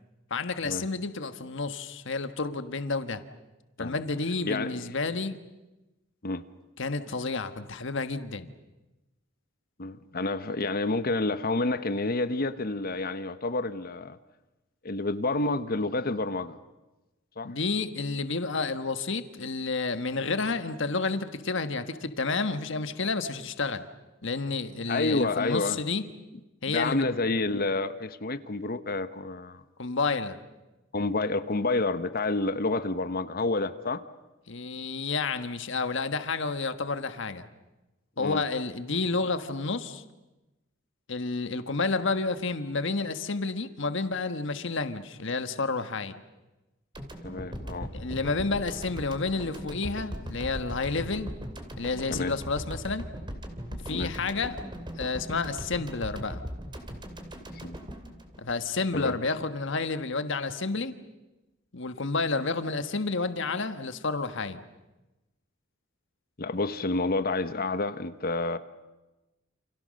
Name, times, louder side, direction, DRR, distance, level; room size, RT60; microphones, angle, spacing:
voice 1, 0.3-3.2 3.8-5.4 6.8-8.5 17.4-23.8 24.2-26.0 26.6-27.0 29.8-30.4 34.5-37.4 38.2-40.0 41.1-46.2 47.9-51.3 51.8-53.1 53.7-54.6 55.0-56.4 58.4-60.9 61.7-64.6, left 3 dB, 65° left, 10 dB, 1.4 m, -30 dB
voice 2, 4.4-4.9 6.2-6.4 9.8-14.2 14.8-16.6 17.4-17.5 24.9-25.8 26.7-29.6 30.9-34.0 38.2-38.4 47.2-47.9 52.1-52.3 53.9-54.1 57.6-57.8 58.9-59.1 66.4-68.6, left 2 dB, 50° left, 12 dB, 1.0 m, -29 dB
sound 1, 46.9-59.2, equal, 25° right, 2.9 m, -39 dB
29.0 x 28.0 x 6.5 m, 1.1 s
head